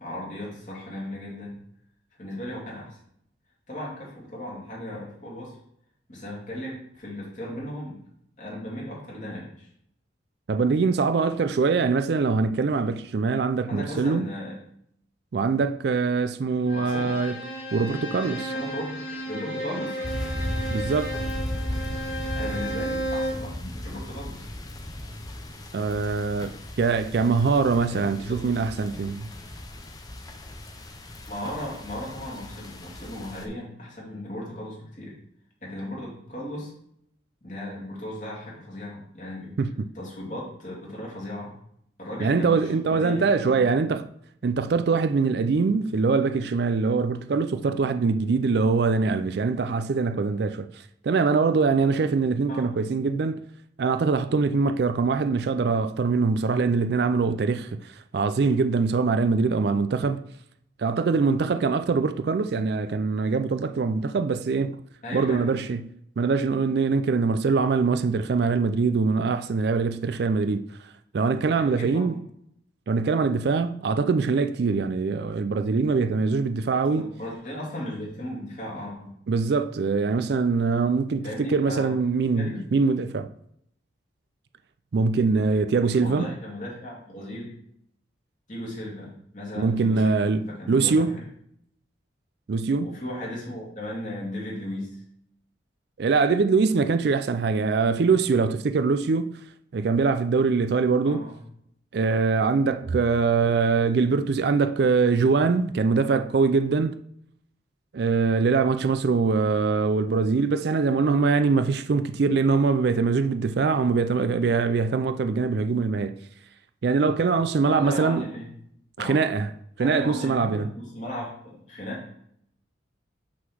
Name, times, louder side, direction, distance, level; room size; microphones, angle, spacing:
voice 1, 0.0-1.5 2.2-3.0 3.7-5.6 6.1-8.0 8.4-9.7 13.7-14.5 16.7-17.2 18.5-20.2 22.4-24.5 27.9-29.0 31.2-35.1 35.6-36.7 37.4-39.5 39.9-41.5 42.0-43.7 52.5-52.7 65.0-65.6 71.5-72.2 76.9-79.1 81.2-81.9 82.3-82.7 86.0-87.5 88.5-91.2 92.8-95.0 101.0-101.4 117.7-118.5 119.0-119.2 119.8-122.1, left 1 dB, 40° left, 2.5 m, -36 dB
voice 2, 10.5-14.2 15.3-17.4 17.7-18.5 20.7-21.2 25.7-29.3 39.6-39.7 42.2-44.0 44.4-50.7 51.0-53.4 53.8-57.8 58.1-60.2 60.8-64.8 65.1-65.9 66.2-70.6 71.1-72.2 72.9-77.0 79.3-83.3 84.9-86.3 89.6-91.1 92.5-92.9 96.0-99.4 99.7-101.2 101.9-107.0 107.9-116.2 116.8-118.2 119.0-119.5 119.8-120.7, right 4 dB, 60° right, 0.4 m, -23 dB
Bowed string instrument, 16.7-23.5, right 1 dB, 85° left, 1.8 m, -33 dB
sound 1, 20.0-33.5, left 1 dB, 20° left, 0.6 m, -36 dB
6.1 x 3.8 x 6.1 m
head